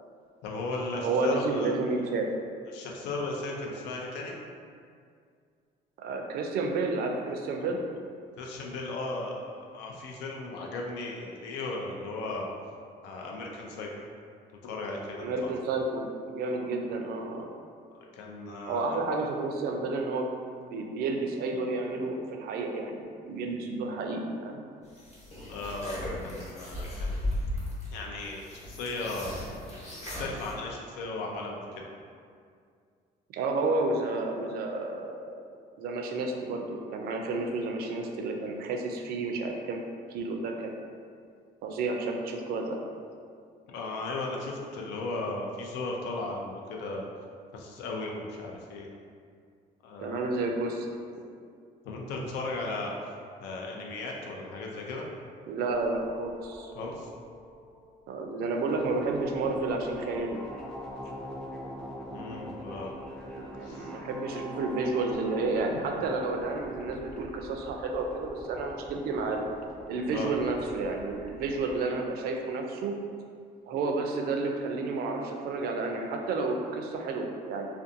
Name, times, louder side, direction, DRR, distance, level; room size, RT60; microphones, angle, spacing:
voice 1, 0.4-1.7 2.7-4.3 8.4-12.5 13.0-13.9 14.6-15.5 16.6-16.7 18.1-19.0 25.5-27.2 27.9-29.3 30.2-31.8 43.7-47.0 47.5-48.9 49.8-50.4 51.8-53.1 53.4-55.0 56.7-57.1 62.1-62.9 63.6-63.9 65.7-65.8 70.1-70.3, left 2 dB, 85° left, -1 dB, 0.5 m, -36 dB
voice 2, 0.9-2.3 6.0-7.8 15.2-17.5 18.7-20.3 20.6-24.6 33.3-35.3 35.8-39.8 40.1-40.7 41.6-42.8 50.0-50.9 55.5-56.7 58.1-60.4 63.4-69.5 69.9-72.9 73.7-77.7, right 3 dB, 65° right, 2 dB, 0.4 m, -31 dB
sound 1, 24.9-30.5, left 1 dB, 40° left, 1.0 m, -36 dB
sound 2, 55.7-71.8, equal, 5° left, 0.3 m, -44 dB
2.5 x 2.2 x 2.6 m, 2.2 s
cardioid pair, 110°, 17 cm